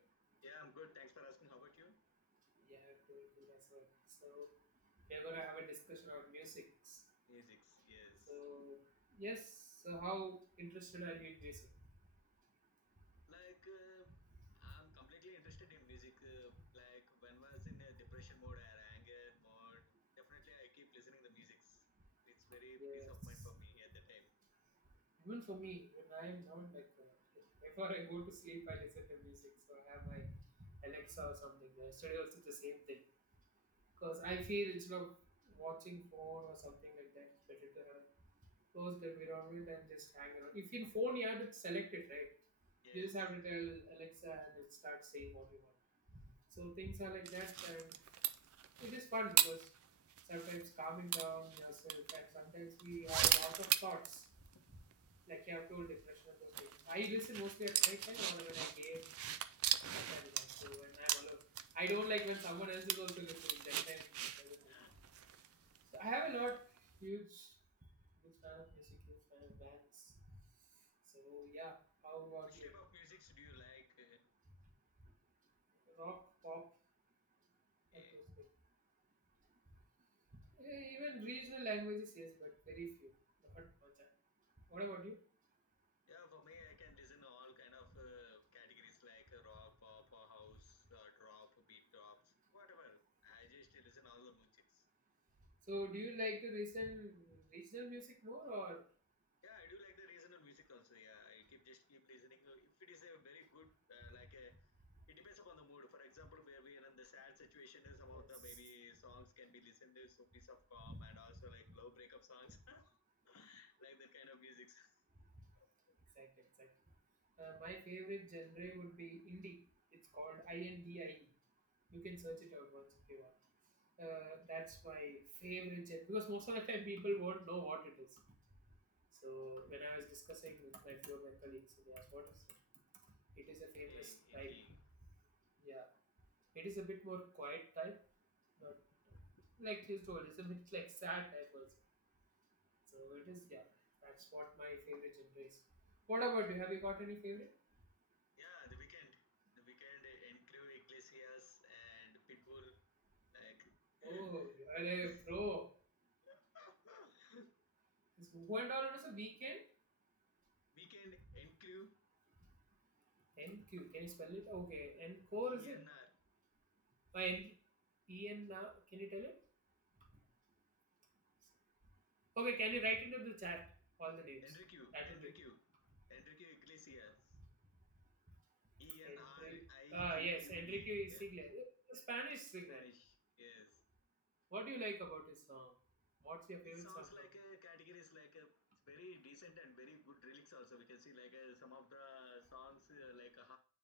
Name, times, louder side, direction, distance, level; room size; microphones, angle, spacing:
voice 1, 0.4-2.0 7.3-8.4 13.3-14.2 14.5-21.8 22.3-24.2 42.8-43.1 54.5-54.6 64.7-65.5 66.2-66.6 72.5-74.3 77.9-78.2 86.1-94.8 99.4-104.7 105.1-113.0 113.2-114.9 115.6-116.0 133.9-134.8 138.6-138.8 139.1-139.9 144.9-145.0 148.4-149.3 149.5-152.8 153.3-154.5 155.0-155.2 156.3-157.5 160.7-161.9 165.5-166.1 174.4-175.6 176.1-177.4 178.8-181.3 182.7-183.8 186.6-188.5 188.9-193.6, left 3 dB, 85° left, 1.0 m, -59 dB
voice 2, 2.7-3.8 4.2-4.5 5.1-7.0 8.3-8.8 9.2-11.6 14.6-14.7 17.6-17.7 22.8-23.5 25.2-27.1 27.6-30.3 30.8-33.0 34.0-35.1 35.5-38.1 38.7-42.3 42.9-45.6 46.1-46.2 46.6-48.0 48.8-49.7 50.3-54.3 55.3-59.1 59.9-61.4 61.7-64.1 64.4-64.7 65.9-66.6 67.0-67.5 68.2-70.1 71.1-72.7 76.0-76.7 77.9-78.5 80.6-83.1 83.5-84.1 84.7-85.2 95.7-98.8 108.1-108.3 110.9-111.0 116.2-116.3 116.6-116.7 117.4-119.6 120.1-121.3 121.9-123.3 124.0-128.1 129.2-132.4 133.4-134.5 135.6-135.9 136.5-138.0 138.6-138.8 139.6-141.7 142.9-143.6 144.0-145.5 146.1-147.5 154.0-155.7 158.2-159.6 163.4-165.8 167.1-167.5 168.1-169.4 172.4-173.7 174.0-174.5 174.9-175.3 179.0-179.6 179.9-182.8 184.5-185.7 186.2-187.2, right 1 dB, 35° right, 1.4 m, -46 dB
sound 1, 47.3-50.6 51.1-52.2 52.8-54.2 54.5-54.6 54.9-55.0 56.5-66.0 66.5-66.8, right 11 dB, 80° right, 0.5 m, -39 dB
9.5 x 3.5 x 3.6 m
head